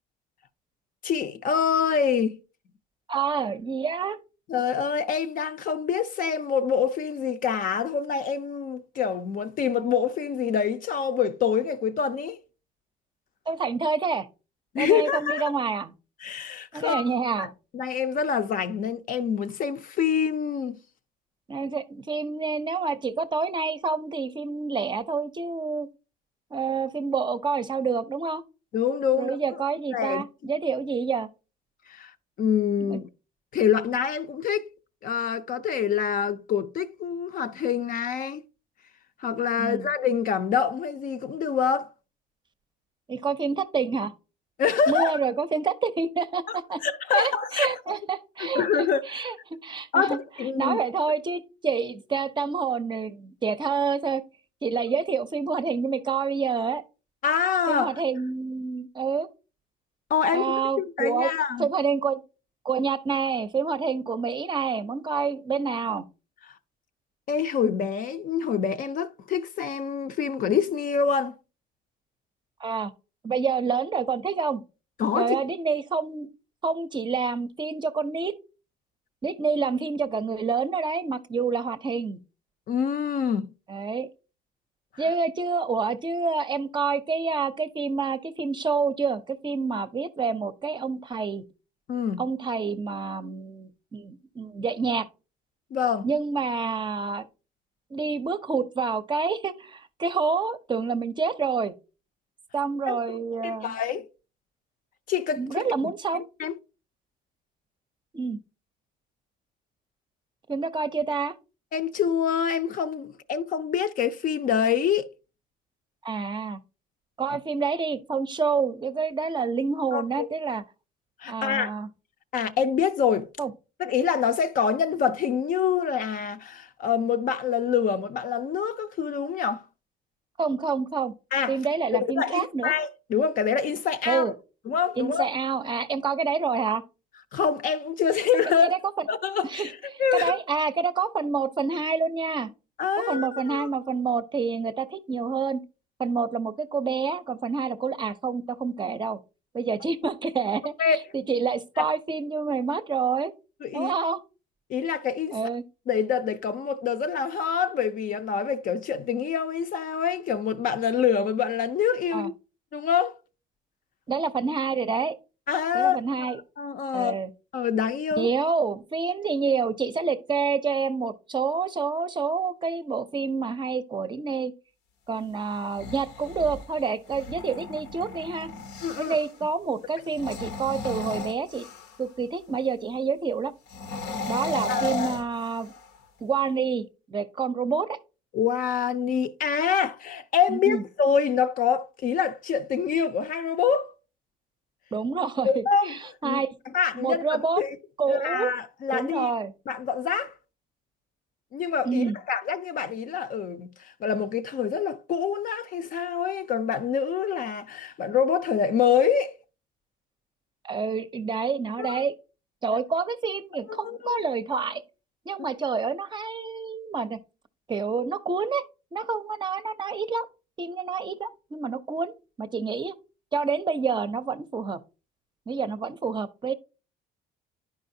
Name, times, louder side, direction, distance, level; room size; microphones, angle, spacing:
voice 1, 1.0-2.4 4.5-12.4 14.7-15.4 16.2-17.1 17.4-17.5 17.7-20.8 28.7-29.6 29.9-30.2 31.9-32.1 32.4-33.0 33.5-34.7 35.0-38.4 39.2-41.9 44.6-45.1 46.5-46.6 46.8-47.7 48.5-49.0 49.9-50.8 57.2-57.9 60.1-61.7 67.3-71.3 75.0-75.4 82.7-83.5 85.0-85.1 91.9-92.2 95.7-96.1 102.9-103.0 103.4-104.1 105.1-106.5 111.7-115.1 119.9-120.3 121.2-121.7 122.3-123.3 123.8-129.6 131.3-131.6 131.9-134.3 134.7-135.3 137.3-138.7 139.1-140.4 142.8-143.7 150.8-151.0 151.8-151.9 153.6-153.9 154.7-155.4 155.9-162.3 162.7-163.1 165.5-166.3 166.6-167.2 167.5-168.3 178.8-179.2 184.7-185.2 188.3-193.9 195.4-195.9 196.2-196.4 196.7-197.8 198.1-199.3 199.7-200.3 201.5-203.7 204.0-209.3 211.8-211.9 213.7-214.2, left 7 dB, 55° left, 0.6 m, -26 dB
voice 2, 3.1-4.2 13.5-14.3 14.8-15.9 16.7-17.5 21.5-25.9 26.5-28.4 29.1-31.3 32.8-33.0 39.6-39.9 43.1-44.1 44.9-46.8 47.1-48.6 49.1-50.2 50.6-54.2 54.6-56.8 57.7-59.3 60.3-61.3 61.6-62.2 62.6-66.0 72.6-72.9 73.2-74.6 75.2-76.3 76.6-78.3 79.2-82.2 83.7-84.1 85.0-91.4 92.2-95.1 96.0-97.3 97.9-101.7 102.5-103.8 105.3-106.2 108.1-108.4 110.5-111.3 116.0-116.6 117.2-120.6 121.3-121.9 123.4-123.5 130.4-131.1 131.5-132.7 134.1-134.3 135.0-136.8 138.6-138.8 139.4-142.5 143.0-145.6 146.0-149.2 149.5-150.7 151.1-153.3 153.7-154.2 155.3-155.6 162.1-162.3 164.1-165.2 165.7-166.4 166.9-167.3 168.2-174.5 175.1-178.5 179.0-181.7 182.0-183.5 184.3-185.7 186.2-188.0 190.5-190.8 194.9-196.5 196.9-197.6 198.0-198.5 198.9-199.5 201.8-202.2 210.6-212.1 212.6-214.8 215.3-217.2 217.7-218.6 218.9-220.3 220.6-222.1 222.4-222.9 223.3-224.8 225.5-226.5, right 5 dB, 25° right, 0.6 m, -28 dB
sound 1, 175.6-179.3 180.1-182.1 183.7-186.0, left 3 dB, 80° left, 0.8 m, -34 dB
11.0 x 4.8 x 2.7 m
cardioid pair, 110°, 17 cm